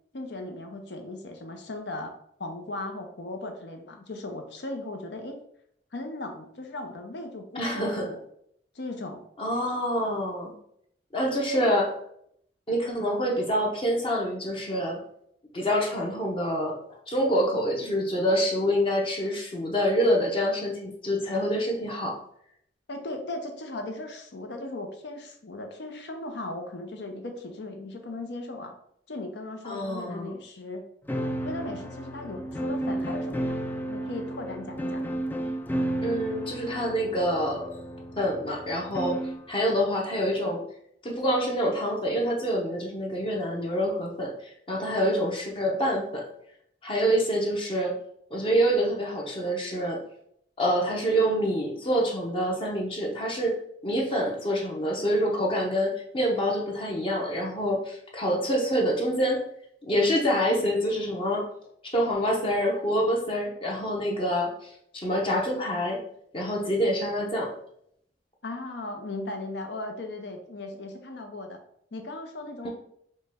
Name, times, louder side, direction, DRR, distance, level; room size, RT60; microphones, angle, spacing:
voice 1, 0.1-2.1 2.4-5.4 5.9-8.2 8.7-9.2 11.5-11.7 22.9-28.7 29.1-30.8 31.4-33.6 33.9-35.2 68.4-71.6 71.9-72.7, left 2 dB, 75° left, 4 dB, 0.7 m, -37 dB
voice 2, 7.6-8.1 9.4-10.5 11.1-11.9 12.7-15.0 15.5-16.8 17.1-22.2 29.6-30.3 36.0-37.6 38.2-39.2 39.5-40.6 41.0-44.3 44.7-46.2 46.8-47.9 48.3-50.0 50.6-53.6 53.8-59.4 59.9-61.5 61.9-66.0 66.3-67.5, equal, 30° left, -1 dB, 0.8 m, -26 dB
sound 1, 31.1-39.5, right 1 dB, 10° left, 0.3 m, -32 dB
5.2 x 2.2 x 3.4 m, 0.70 s
head